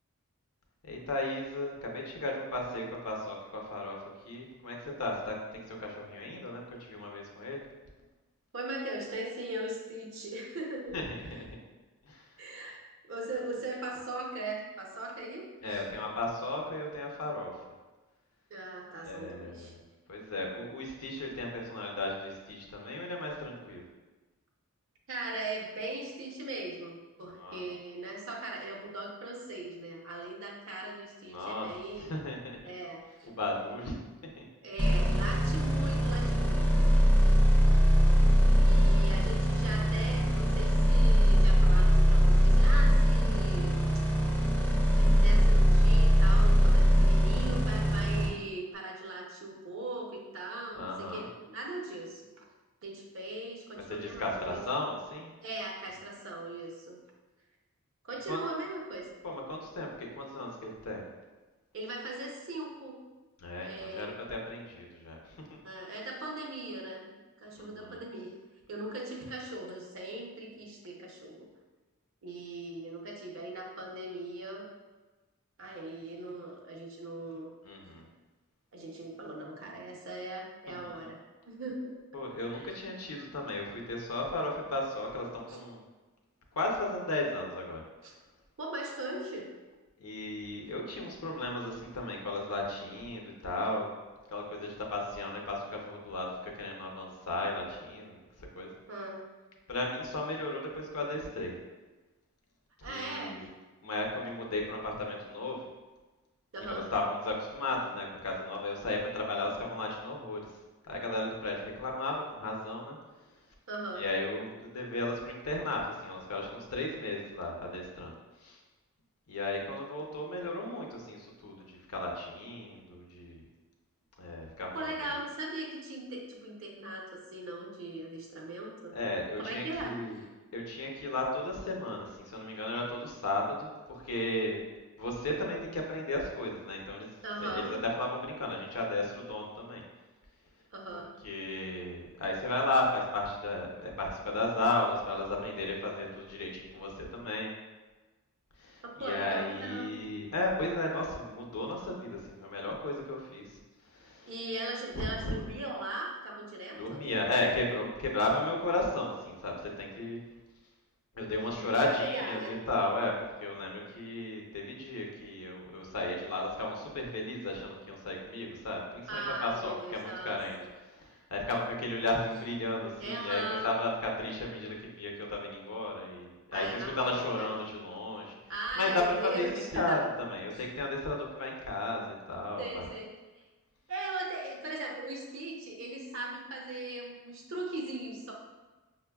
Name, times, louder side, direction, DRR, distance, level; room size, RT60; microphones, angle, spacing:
voice 1, 0.8-4.0 4.3-7.6 10.9-11.5 12.0-12.2 15.6-17.5 19.0-19.8 20.1-23.8 27.4-27.6 31.3-31.7 32.0-32.4 33.3-34.0 34.4-34.5 38.6-38.9 50.8-51.2 53.9-55.3 58.3-58.4 59.2-61.0 63.4-65.6 67.6-68.0 77.6-78.1 80.7-80.8 82.1-85.8 86.6-87.8 90.0-93.9 94.3-98.2 98.6-98.7 99.7-101.5 102.9-103.5 103.8-105.7 106.6-110.5 110.9-113.0 114.0-118.1 118.4-118.6 119.3-123.4 124.2-124.8 128.9-130.2 130.5-134.6 135.0-137.1 137.4-139.8 141.2-147.5 148.6-153.4 153.9-154.3 155.0-155.4 156.8-160.2 161.1-170.6 171.3-178.4 178.8-182.8, left 2 dB, 80° left, 0 dB, 0.7 m, -34 dB
voice 2, 8.5-11.0 11.2-11.4 12.4-15.8 18.5-19.7 25.1-32.1 32.6-33.3 34.6-36.9 38.6-43.8 44.9-52.4 52.8-54.6 55.4-57.0 58.0-59.1 61.7-62.9 63.6-64.1 65.6-68.3 68.7-71.5 72.2-74.7 75.6-77.5 78.7-81.2 81.5-81.9 82.5-82.8 85.5-85.6 88.0-88.1 88.6-89.5 98.9-99.3 102.8-103.5 106.5-106.9 113.7-114.0 124.7-128.9 129.4-130.3 137.2-137.8 140.7-141.1 148.8-149.9 154.3-157.1 161.6-162.5 169.1-170.7 171.0-171.2 173.0-173.7 176.5-177.5 178.5-180.0 180.5-180.6 182.6-183.1 183.9-188.3, right 2 dB, 60° right, -1 dB, 0.6 m, -39 dB
sound 1, 34.8-48.3, equal, 10° left, 0.4 m, -22 dB
5.8 x 2.1 x 2.2 m, 1.2 s
head